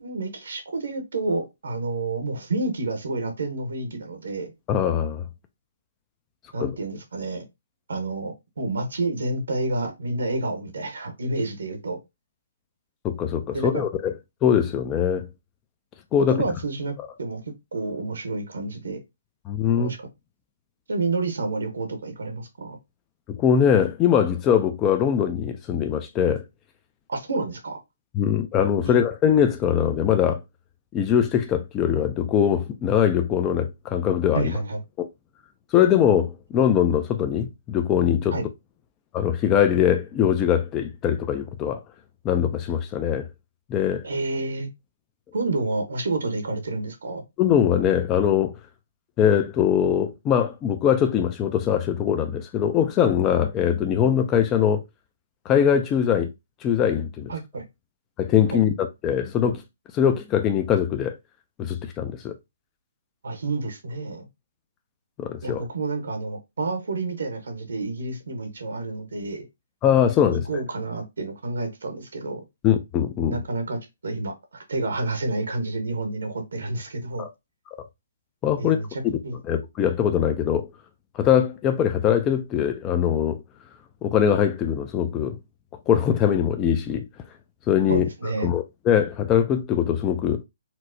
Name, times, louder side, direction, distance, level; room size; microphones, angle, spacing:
voice 1, 0.0-4.5 6.5-7.4 7.9-12.0 13.5-13.8 16.3-16.9 17.2-17.4 17.7-19.0 19.7-20.1 20.9-22.8 27.1-27.8 28.8-29.0 34.3-34.8 38.3-38.4 44.0-44.7 45.3-47.2 57.3-57.7 58.5-58.6 63.2-64.3 65.4-69.4 70.3-72.4 73.3-77.3 78.6-79.4 87.9-88.5, right 2 dB, 80° right, 1.0 m, -29 dB
voice 2, 4.7-5.3 6.6-6.7 13.0-14.1 14.4-15.3 16.1-16.4 19.5-19.9 23.3-26.4 28.1-30.4 30.9-34.5 35.0-35.1 35.7-38.4 39.1-41.8 42.2-43.3 43.7-44.0 47.4-48.6 49.2-54.8 55.5-56.3 56.6-57.3 58.2-59.6 59.9-61.2 61.6-62.4 65.2-65.7 69.8-70.4 72.6-73.4 77.2-77.3 78.4-78.8 79.0-79.2 79.5-80.7 81.2-83.4 84.0-85.4 85.9-87.1 87.7-88.1 88.4-90.4, left 9 dB, 20° left, 0.4 m, -22 dB
4.4 x 2.0 x 2.6 m
hypercardioid pair, 140°, 0 cm